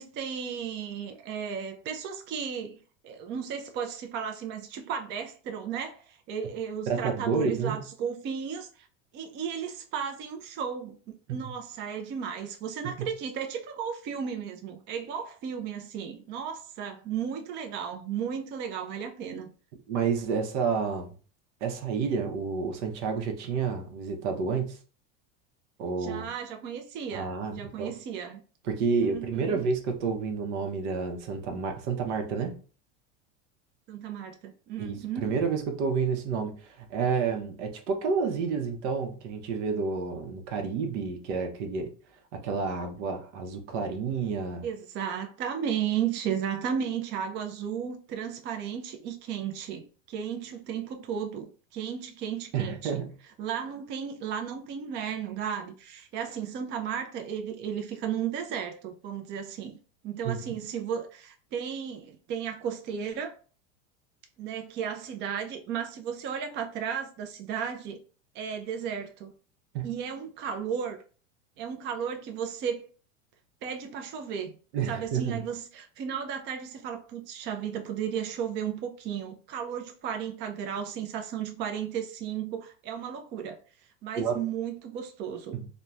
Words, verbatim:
Tem, eh, pessoas que, eu não sei se pode se falar assim, mas tipo adestram, né, eh eh, os Tratadores, tratadores lá né? dos golfinhos, e e eles fazem um show. Nossa, é demais, você não Uhum. acredita, é tipo igual filme mesmo, é igual filme, assim. Nossa, muito legal, muito legal, vale a pena. Mas essa, essa ilha, o, o Santiago já tinha visitado antes? Ou... Já, já conhecia, Ah, já então. conhecia. Porque a primeira Uhum. vez que eu tô ouvindo o nome da Santa, Mar... Santa Marta, né? Santa Marta. Isso, Uhum. primeira vez que eu tô ouvindo esse nome. É, é tipo aquelas ilhas, então, que a gente vê do, no Caribe, que é aquele, aquela água azul clarinha. Exatamente, exatamente. Água azul, transparente e quente. Quente o tempo todo. Quente, quente, quente. Lá não tem, lá não tem inverno, Gabi. É assim, Santa Marta, ele, ele fica num deserto, vamos dizer assim. Então, assim, Uhum. se vo... tem, tem a costeira, né, que é a cidade, mas se você olha para trás da cidade, é deserto. E é um calor, é um calor que você pede para chover, sabe assim? Aí você, final da tarde você fala, putz, a vida poderia chover um pouquinho. Calor de quarenta graus, sensação de quarenta e cinco, é uma loucura, Eu, mas a- muito gostoso.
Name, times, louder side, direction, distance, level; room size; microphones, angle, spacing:
voice 1, 0.0-8.9 9.1-19.5 26.0-28.4 29.0-29.7 33.9-35.3 44.6-53.0 53.4-59.8 60.0-63.3 64.4-68.0 68.3-69.3 69.8-71.0 71.6-72.9 73.6-74.6 74.9-83.6 84.0-85.6, right 8 dB, 30° right, 0.4 m, -34 dB
voice 2, 6.9-7.8 11.3-11.5 12.8-13.1 19.9-21.1 21.6-24.8 25.8-26.3 27.1-27.9 28.6-32.6 34.8-41.9 42.3-44.7 52.5-53.1 60.2-60.6 69.7-69.9 74.7-75.4 84.2-84.4 85.5-85.7, right 5 dB, 75° right, 0.7 m, -30 dB
3.0 x 2.1 x 2.4 m
supercardioid pair, 120°, 35 cm